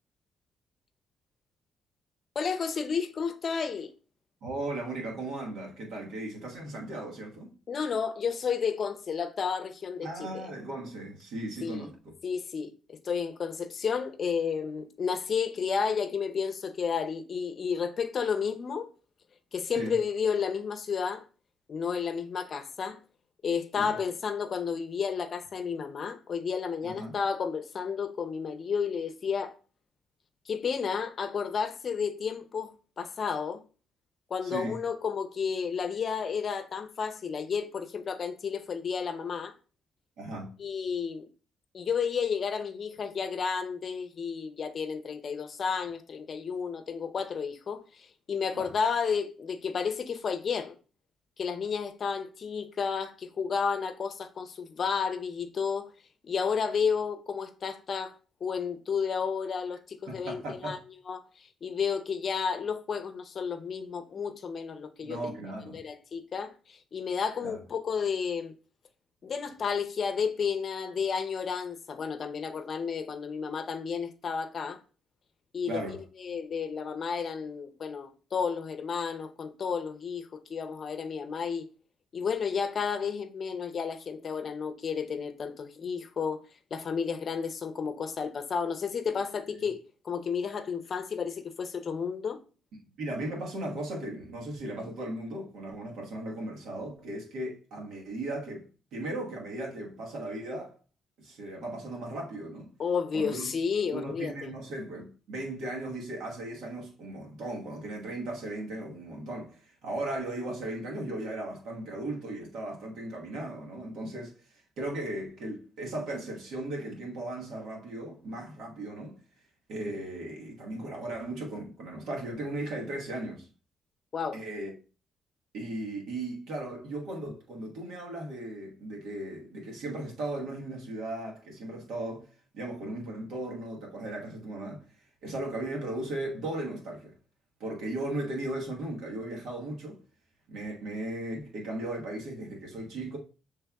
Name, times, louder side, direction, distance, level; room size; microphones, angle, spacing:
voice 1, 2.3-3.9 7.7-10.5 11.6-11.9 12.2-18.9 19.5-21.2 21.7-23.0 23.4-29.6 30.5-32.7 33.0-33.6 34.3-39.5 40.6-41.3 41.7-50.8 51.4-55.9 56.2-58.1 58.4-60.8 61.1-65.4 65.7-68.5 69.2-74.8 75.5-81.7 82.1-86.4 86.7-92.4 102.8-104.5 124.1-124.4, left 6 dB, 50° left, 0.6 m, -32 dB
voice 2, 4.4-7.5 10.0-11.9 19.7-19.9 23.8-23.9 26.8-27.2 34.4-34.8 40.2-40.5 48.6-48.7 60.1-60.8 65.0-65.8 67.4-67.6 75.7-76.0 93.0-98.6 98.9-100.7 101.2-102.7 103.1-103.5 103.9-114.3 114.8-119.2 119.7-123.5 124.3-124.7 125.5-134.8 135.2-137.1 137.6-140.0 140.5-143.2, right 1 dB, 80° right, 1.3 m, -37 dB
6.9 x 3.3 x 2.3 m
cardioid pair, 90°, 0 cm